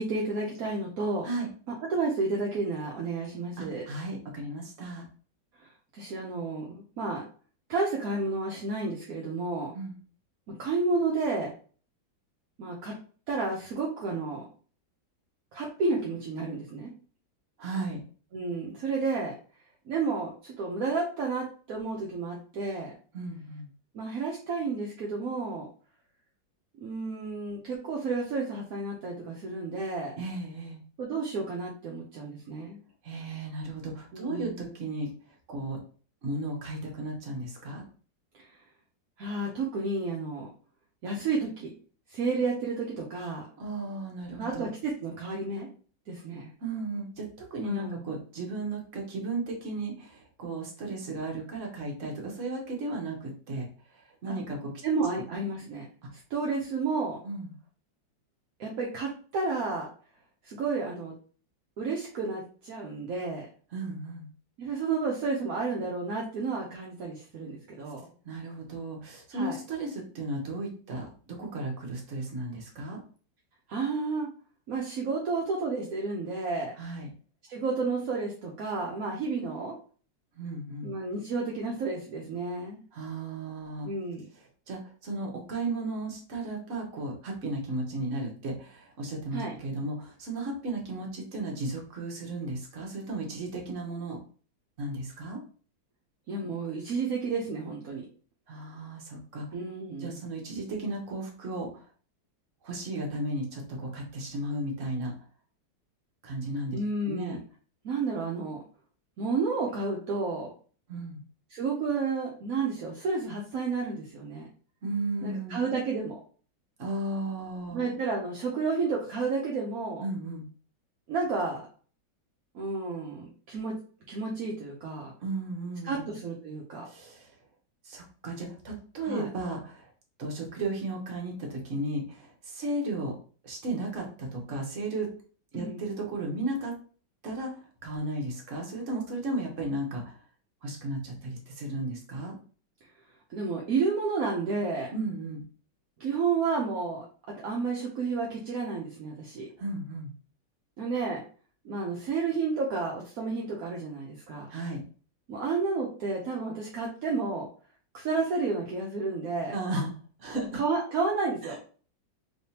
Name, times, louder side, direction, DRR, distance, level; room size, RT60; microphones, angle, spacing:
voice 1, 0.0-1.3 1.8-3.8 5.6-5.7 5.9-7.3 7.7-9.7 10.5-11.5 12.6-12.9 13.3-14.5 15.5-16.9 18.3-19.3 19.9-22.9 23.9-25.7 26.8-30.1 31.0-32.8 34.1-34.6 39.2-40.5 41.0-41.7 42.1-43.5 44.4-45.7 46.1-46.5 47.6-48.0 54.8-55.9 56.3-57.2 58.6-59.9 60.4-61.1 61.8-63.5 64.6-68.0 69.3-69.6 73.7-74.3 74.7-76.7 77.5-79.7 80.8-82.8 83.8-84.3 89.3-89.5 96.3-98.0 99.5-100.2 106.7-107.4 107.8-108.6 109.2-110.5 111.5-114.4 115.2-116.2 117.7-120.0 121.1-121.6 122.5-123.8 124.1-125.1 125.8-126.8 129.0-129.3 135.5-135.8 143.3-144.9 146.0-149.5 150.8-151.2 151.6-154.5 155.3-157.5 157.9-159.5 160.5-161.6, right 4 dB, 65° right, -2 dB, 1.0 m, -31 dB
voice 2, 3.6-5.1 9.7-9.9 17.6-18.0 23.1-23.7 30.2-30.8 33.0-35.1 35.5-35.8 36.2-37.8 43.6-44.7 46.6-53.7 53.9-54.7 57.2-57.5 63.7-64.3 68.2-73.0 76.8-77.1 80.4-80.9 82.9-83.9 84.7-94.2 94.8-95.4 98.5-99.5 100.0-101.7 102.6-105.1 106.2-106.8 107.1-107.4 110.9-111.2 114.8-115.6 116.8-117.8 120.0-120.4 125.2-126.1 126.9-127.3 127.8-129.9 130.2-133.1 133.4-135.1 135.5-136.7 137.2-137.5 137.8-140.1 140.6-142.3 144.9-145.4 149.6-150.1 154.5-154.8 159.5-159.9 160.2-160.6 161.4-161.6, right 2 dB, 45° right, 0 dB, 1.2 m, -34 dB
3.5 x 3.2 x 2.8 m, 0.41 s
omnidirectional pair, 2.1 m